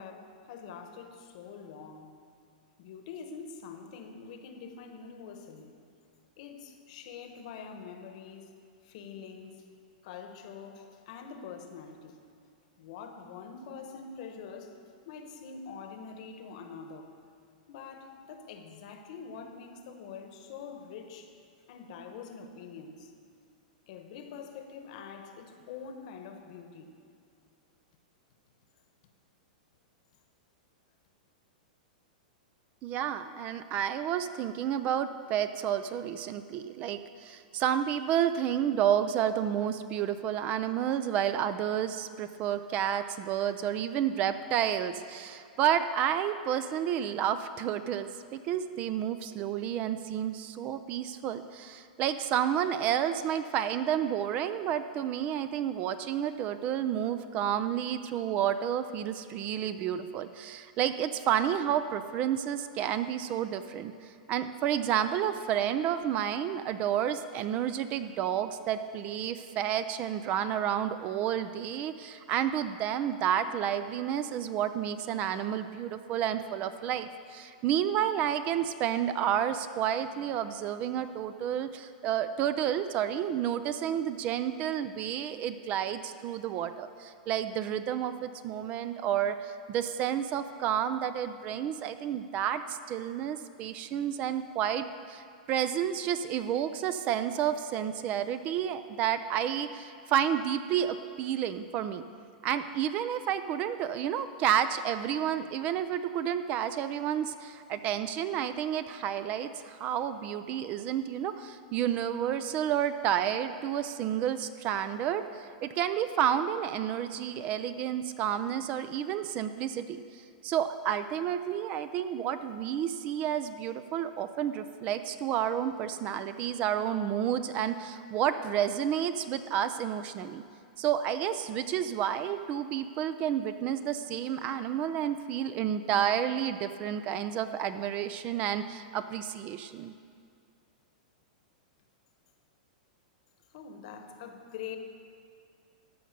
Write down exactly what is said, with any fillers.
has lasted so long. Beauty isn't something we can define universally. It's shaped by our memories, feelings, culture, and the personality. What one person treasures might seem ordinary to another, but that's exactly what makes the world so rich and diverse in opinions. Every perspective adds its own kind of beauty. Yeah, and I was thinking about pets also recently. Like, some people think dogs are the most beautiful animals, while others prefer cats, birds, or even reptiles. But I personally love turtles because they move slowly and seem so peaceful. Like, someone else might find them boring, but to me, I think watching a turtle move calmly through water feels really beautiful. Like, it's funny how preferences can be so different. And for example, a friend of mine adores energetic dogs that play, fetch, and run around all day. And to them, that liveliness is what makes an animal beautiful and full of life. Meanwhile, I can spend hours quietly observing a total uh, turtle, sorry, noticing the gentle way it glides through the water, like the rhythm of its movement or the sense of calm that it brings. I think that stillness, patience, and quiet presence just evokes a sense of sincerity that I find deeply appealing for me. And even if I couldn't, uh, you know, catch everyone, even if it couldn't catch everyone's attention, I think it highlights how beauty isn't, you know, universal or tied to a single standard. It can be found in energy, elegance, calmness, or even simplicity. So ultimately, I think what we see as beautiful often reflects to our own personalities, our own moods, and what resonates with us emotionally. So I guess which is why two people can witness the same animal and feel entirely different kinds of admiration and appreciation. Oh, that's a great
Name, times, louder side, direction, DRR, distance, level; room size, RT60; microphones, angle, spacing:
voice 1, 0.0-2.2 2.8-5.8 6.4-8.5 8.8-9.7 10.0-12.2 12.8-14.8 15.0-17.2 17.7-21.4 21.7-23.1 23.9-27.0 143.5-144.8, left 6 dB, 55° left, 6 dB, 1.1 m, -45 dB
voice 2, 32.8-63.9 64.3-102.0 102.4-120.0 120.4-130.4 130.8-139.9, right 10 dB, 35° right, 11 dB, 0.4 m, -30 dB
13.5 x 5.2 x 6.6 m, 2.3 s
hypercardioid pair, 140°, 4 cm